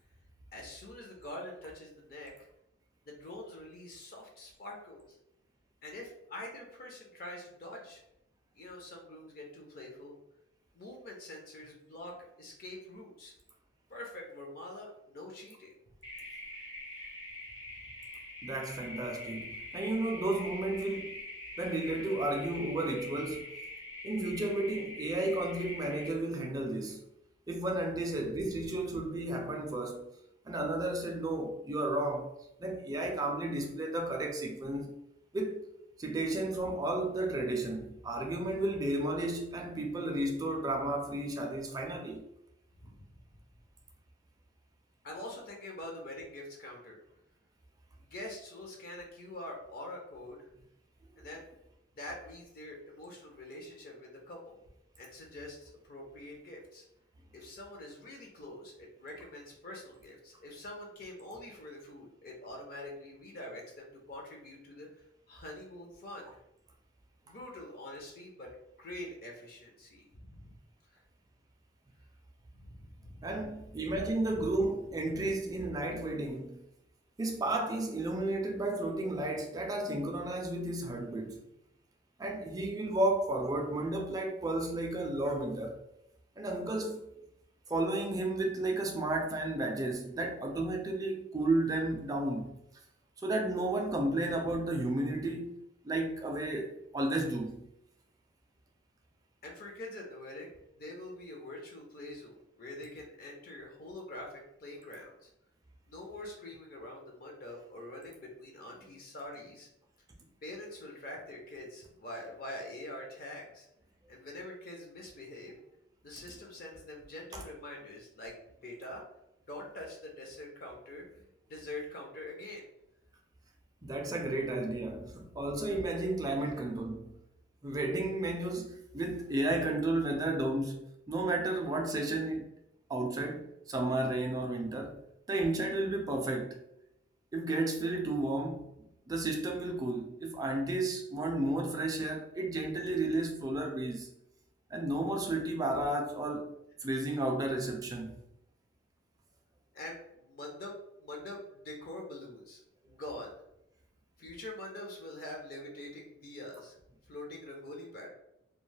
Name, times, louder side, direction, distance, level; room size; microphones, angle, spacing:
voice 1, 0.5-2.3 3.1-5.2 5.8-8.0 8.5-10.1 10.7-13.3 13.9-15.7 28.6-28.7 42.8-43.0 45.0-47.0 48.0-50.5 51.2-51.4 52.0-54.6 55.0-56.8 57.3-64.9 65.3-66.4 67.3-68.5 68.8-70.5 70.9-71.0 72.5-73.3 73.6-73.7 99.4-100.5 100.8-105.3 105.9-109.7 110.4-113.7 114.1-115.6 116.0-119.0 119.5-121.0 121.5-122.6 125.0-125.1 126.5-126.6 149.7-150.7 151.0-152.6 152.9-153.4 154.2-156.8 157.0-158.1, left 1 dB, 50° left, 0.5 m, -45 dB
sound 1, 16.0-26.1, left 1 dB, 65° left, 1.2 m, -44 dB
voice 2, 18.4-21.2 21.6-23.5 24.0-27.0 27.5-30.1 30.5-32.3 32.6-34.9 35.3-35.6 36.0-42.2 73.2-76.6 77.2-81.4 82.2-85.8 86.4-87.0 87.7-92.5 93.2-95.6 95.8-97.7 117.3-117.4 123.8-127.2 127.6-132.5 132.9-135.0 135.3-136.6 137.3-144.1 144.7-146.5 146.8-148.2, right 2 dB, 20° right, 0.3 m, -33 dB
2.3 x 2.2 x 3.2 m
head